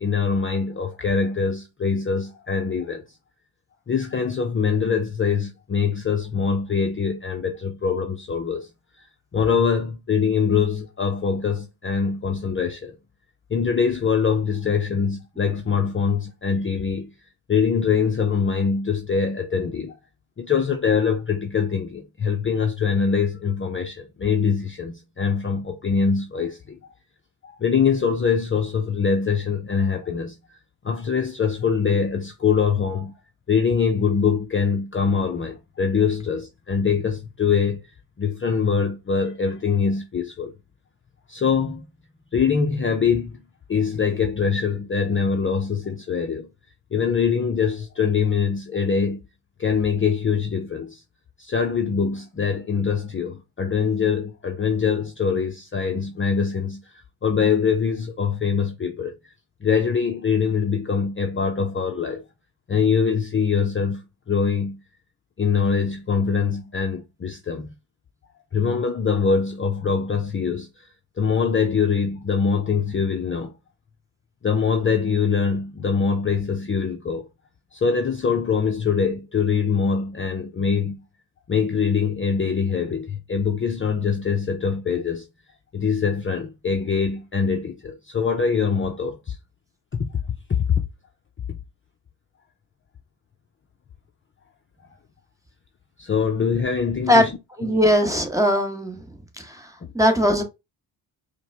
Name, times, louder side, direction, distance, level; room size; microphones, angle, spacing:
voice 1, 0.0-3.0 3.9-8.7 9.0-9.1 9.3-13.0 13.5-17.1 17.5-20.0 20.4-26.8 27.4-30.4 30.8-33.1 33.5-37.8 38.2-40.5 41.3-41.9 42.3-43.4 43.7-46.5 46.9-49.2 49.6-51.0 51.4-56.9 57.2-59.3 59.6-62.2 62.7-64.8 65.4-67.7 68.5-70.9 71.2-73.5 74.4-77.3 77.7-81.0 81.5-85.3 85.7-89.4 89.9-90.8 96.0-97.3 97.6-97.8 99.8-99.9, left 6 dB, 25° left, 0.5 m, -23 dB
voice 2, 97.6-99.1 99.4-100.4, equal, 5° right, 1.1 m, -20 dB
5.2 x 2.2 x 3.3 m
cardioid pair, 90°, 47 cm